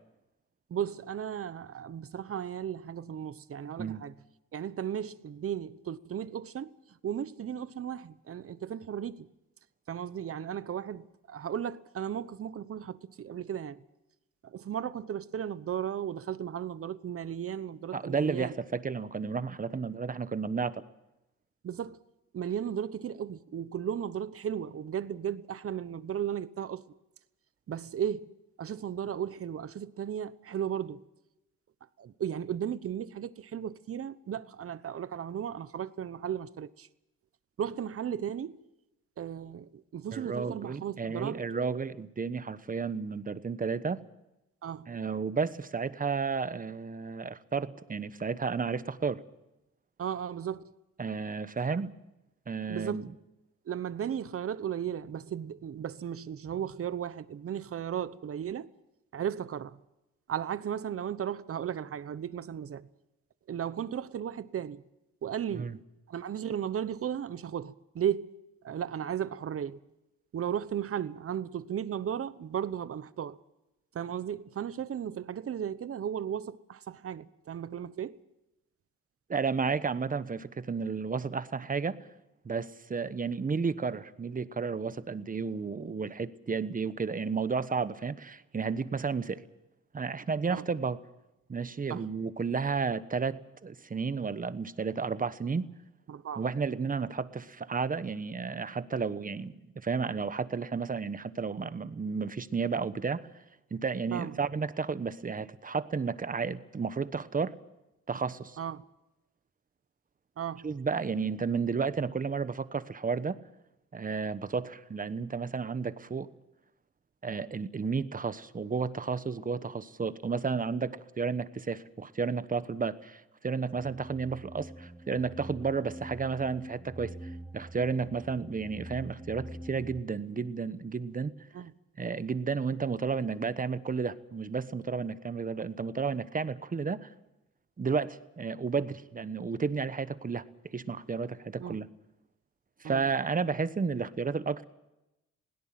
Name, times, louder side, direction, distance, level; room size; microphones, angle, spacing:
voice 1, 0.7-4.1 4.5-9.3 9.9-13.8 14.4-18.5 21.6-22.0 22.3-26.8 27.7-28.3 28.6-31.0 32.0-36.9 37.6-38.6 39.2-41.4 44.6-44.9 50.0-50.6 51.7-51.8 52.7-53.1 53.7-58.7 59.1-59.8 60.3-62.9 63.5-64.8 65.2-65.7 66.1-68.3 68.6-69.8 70.3-73.4 73.9-78.2 90.5-90.6 91.9-92.1 96.1-96.4 104.1-104.3 108.6-108.8 110.4-110.7 131.5-131.7 141.6-141.8 142.8-143.0, right 9 dB, 50° right, 1.0 m, -35 dB
voice 2, 17.9-20.8 40.1-44.0 44.9-49.2 51.0-51.9 52.5-53.1 65.5-65.8 79.3-82.0 82.4-89.4 89.9-91.0 91.5-95.7 96.4-103.3 103.7-107.5 108.1-108.6 110.6-113.4 113.9-116.3 117.2-131.3 132.0-137.1 137.8-141.9 142.8-144.6, right 5 dB, 30° right, 1.1 m, -32 dB
sound 1, 123.7-130.0, right 1 dB, ahead, 1.2 m, -45 dB
21.0 x 17.0 x 7.6 m
cardioid pair, 90°, 30 cm